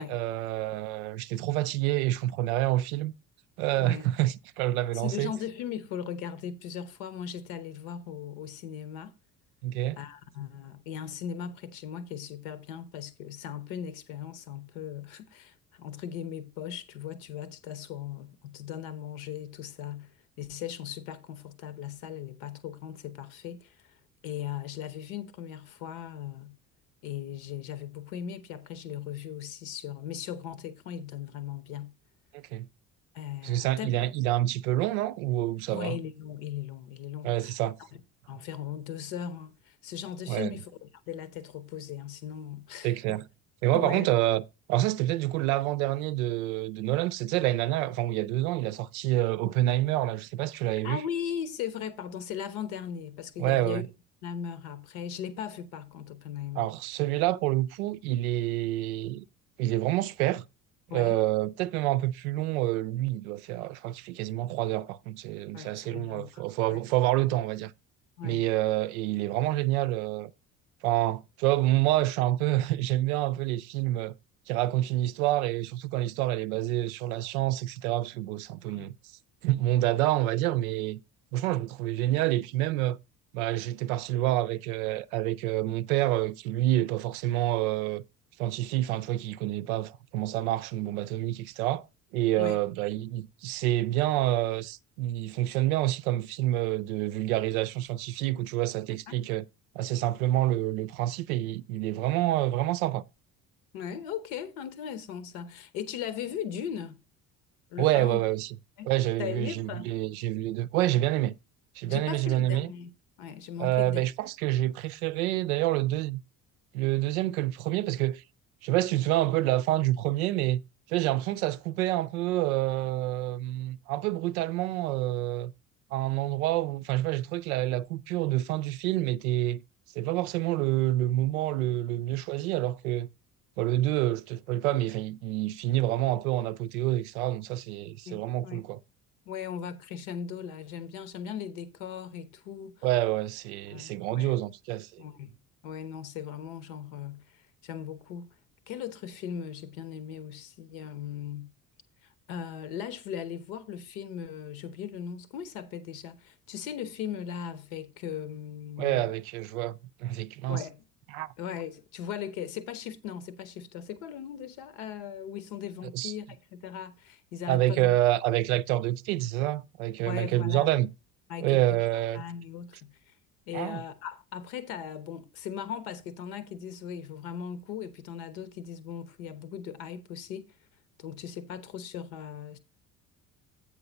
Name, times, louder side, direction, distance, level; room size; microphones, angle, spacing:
voice 1, 0.0-3.1 3.6-5.3 9.6-10.0 32.3-32.7 33.4-36.0 37.2-37.8 40.3-40.6 42.8-43.2 43.6-44.4 44.7-51.0 53.4-53.9 56.6-59.2 59.6-60.4 60.9-67.7 68.2-70.3 70.8-74.2 74.5-78.9 79.4-81.0 81.3-83.0 83.3-88.0 88.4-91.8 92.1-99.4 99.8-103.0 107.8-108.6 108.9-111.3 111.8-112.7 113.6-116.2 116.7-118.2 118.6-120.6 120.9-125.5 125.9-129.6 130.0-133.1 133.6-138.8 142.8-145.0 158.8-160.6 161.1-161.3 165.9-166.1 167.5-170.9 171.4-172.2 173.5-173.8, right 15 dB, 65° right, 0.6 m, -28 dB
voice 2, 3.8-4.1 5.0-9.1 10.0-20.1 20.4-23.8 24.2-26.6 27.0-31.9 33.1-33.9 35.7-37.5 38.3-43.2 43.7-44.1 50.8-53.8 54.2-56.7 60.9-61.2 65.5-66.4 66.7-66.8 68.2-68.5 78.7-78.9 90.8-90.9 92.4-92.6 99.1-99.4 103.7-107.0 107.7-108.2 108.8-108.9 109.2-109.9 111.9-112.9 113.2-114.1 138.1-138.6 139.3-142.9 143.7-144.3 145.0-145.3 145.6-148.3 148.7-151.5 152.3-159.1 160.5-160.8 161.4-167.9 170.1-170.7 171.3-171.7 172.1-172.9 173.5-180.5 181.0-182.6, left 9 dB, 60° left, 1.1 m, -38 dB
8.6 x 4.9 x 5.1 m
figure-of-eight pair, 55°, 48 cm